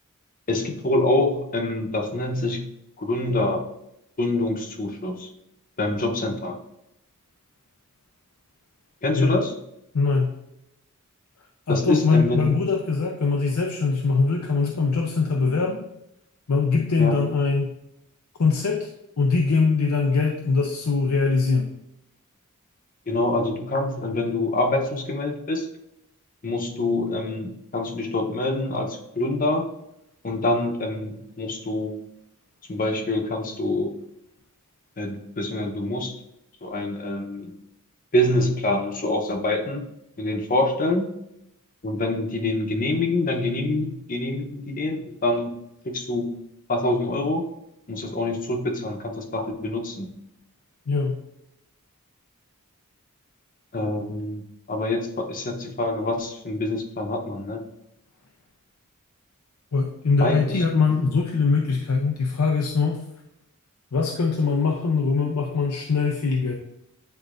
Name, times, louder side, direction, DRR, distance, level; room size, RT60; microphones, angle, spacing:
voice 1, 0.5-2.7 3.0-3.7 4.2-5.3 5.8-6.6 9.0-9.5 11.7-12.7 17.0-17.2 23.1-25.7 26.4-29.7 30.2-32.0 32.7-34.0 35.0-36.1 36.6-37.5 38.1-39.8 40.2-41.1 41.8-45.5 45.8-46.3 46.7-47.5 47.9-50.1 53.7-57.6 60.2-60.7, left 2 dB, 40° left, 4 dB, 0.8 m, -25 dB
voice 2, 9.9-10.4 11.7-15.8 16.5-17.7 18.4-18.9 19.2-21.7 50.9-51.2 59.7-63.0 63.9-66.6, left 4 dB, 90° left, 2 dB, 0.6 m, -22 dB
9.8 x 3.8 x 2.5 m, 0.83 s
head